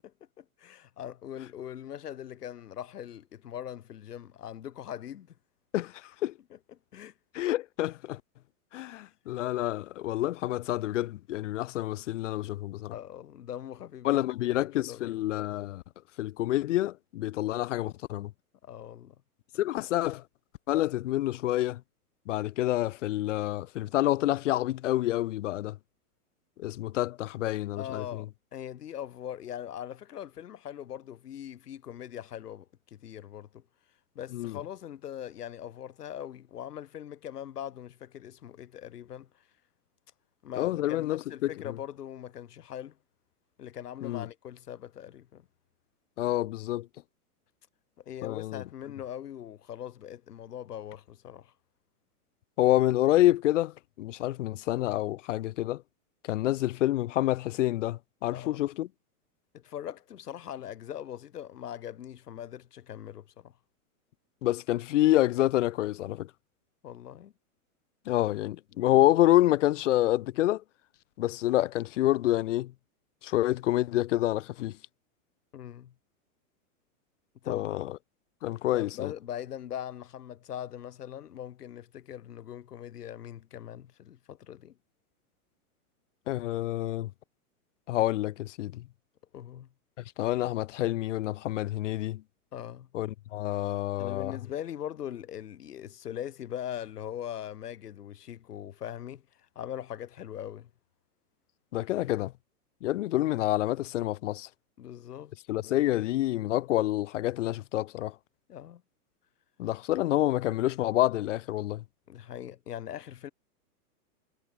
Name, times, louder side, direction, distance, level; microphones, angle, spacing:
voice 1, 0.4-5.3 6.5-6.6 6.9-7.1 9.0-9.1 12.9-14.2 14.5-15.2 18.6-19.2 27.8-33.6 34.2-39.3 40.4-43.0 43.6-45.4 48.0-51.5 58.3-58.7 59.5-63.5 66.8-67.3 75.5-75.9 77.4-77.8 78.7-84.8 89.3-89.7 92.5-92.9 94.0-99.2 99.6-100.7 104.8-105.4 108.5-108.8 112.1-113.3, left 10 dB, 90° left, 3.9 m, -41 dB
voice 2, 7.3-8.2 8.7-12.9 14.0-15.8 16.2-18.3 19.5-20.2 20.7-21.8 22.3-25.8 26.6-28.2 34.3-34.6 40.6-41.5 44.0-44.2 46.2-46.9 48.2-48.6 52.6-55.8 56.3-58.9 64.4-66.3 68.1-70.6 71.2-72.7 73.2-74.7 77.5-77.9 78.4-79.1 86.3-87.1 87.9-88.8 90.2-92.2 92.9-94.3 101.7-102.3 102.8-104.5 105.5-108.1 109.6-111.8, left 15 dB, 55° left, 0.7 m, -28 dB
supercardioid pair, 165°, 45 cm